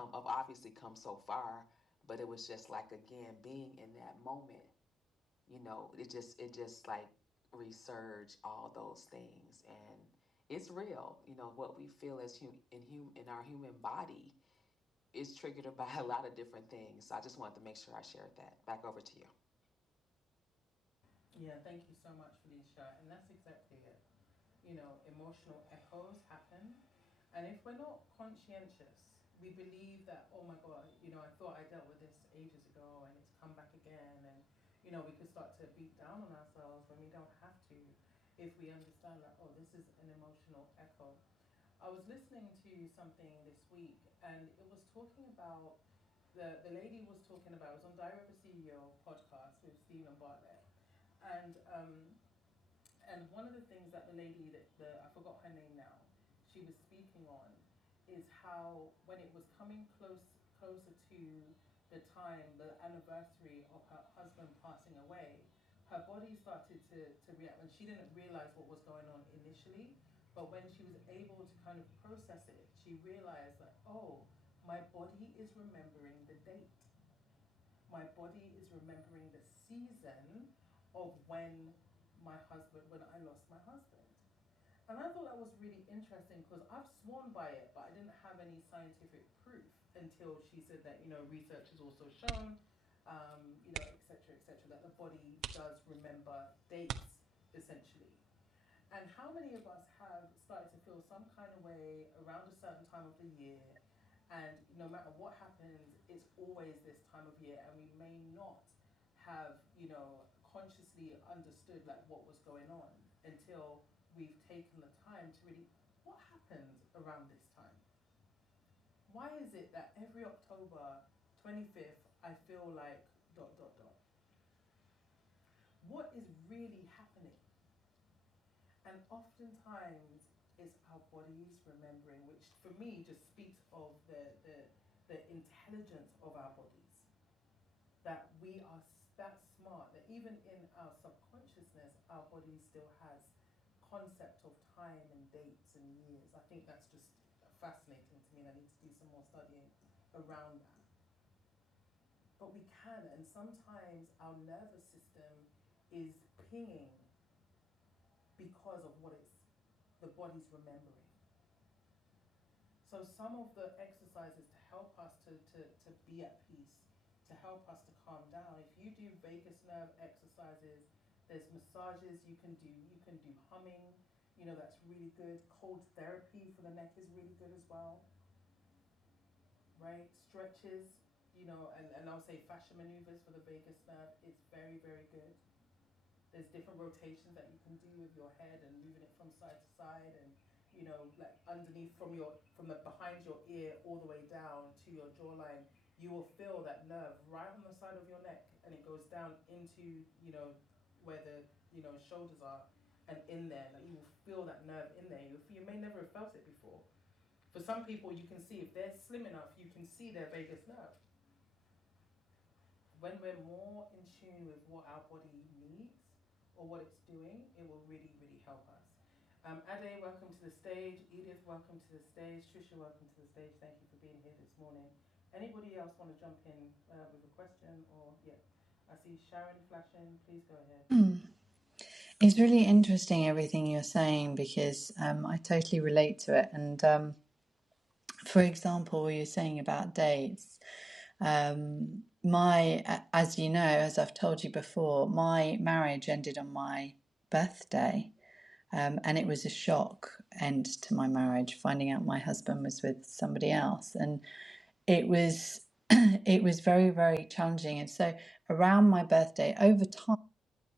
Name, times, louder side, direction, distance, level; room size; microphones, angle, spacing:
voice 1, 0.0-4.7 5.5-7.1 7.5-10.1 10.5-14.3 15.1-19.3, left 4 dB, 50° left, 2.9 m, -48 dB
voice 2, 21.0-117.8 118.2-150.9 151.2-151.3 152.0-152.1 152.4-157.4 157.8-174.0 174.3-230.9 231.6-231.9, left 4 dB, 85° left, 6.1 m, -55 dB
sound 1, 92.2-92.7 93.0-93.2 93.7-94.2 94.8-94.9 95.4-96.1 96.8-97.6 99.2-99.5 99.8-99.9, right 8 dB, 75° right, 1.2 m, -45 dB
voice 3, 230.9-231.3 231.8-237.1 238.2-240.4 240.6-246.9 247.3-248.1 248.7-254.6 254.9-255.6 255.9-260.2, right 2 dB, 15° right, 0.5 m, -30 dB
20.5 x 9.5 x 2.9 m
cardioid pair, 90°, 0 cm